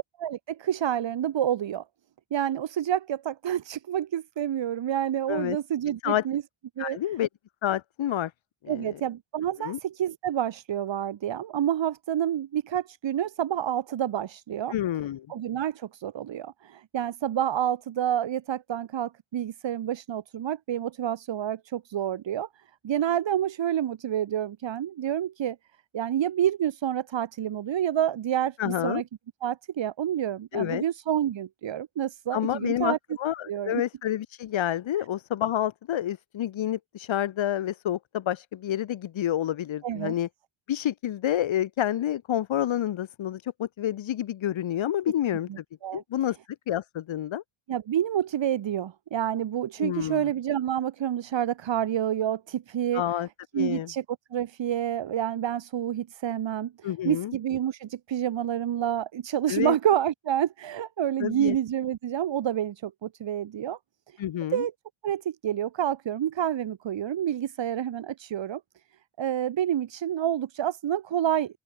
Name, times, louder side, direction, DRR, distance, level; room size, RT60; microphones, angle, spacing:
voice 1, 0.0-1.8 2.3-6.4 6.8-7.0 8.7-14.7 15.3-22.5 22.8-25.6 25.9-29.0 29.4-33.0 33.5-33.8 39.8-40.1 45.5-46.0 47.7-53.0 53.5-54.0 54.3-63.8 64.1-64.2 64.5-64.7 65.0-68.6 69.2-71.6, right 10 dB, 65° right, 5.2 m, -28 dB
voice 2, 6.8-7.3 7.6-8.3 8.6-9.0 9.6-9.8 14.7-15.3 28.6-29.0 30.5-30.8 32.3-40.3 40.7-45.6 45.9-46.4 46.7-47.4 49.8-50.3 52.9-53.3 53.5-53.9 56.8-57.3 59.5-59.8 61.2-61.6 64.2-64.7, left 11 dB, 70° left, 7.3 m, -28 dB
open air
cardioid pair, 75°, 48 cm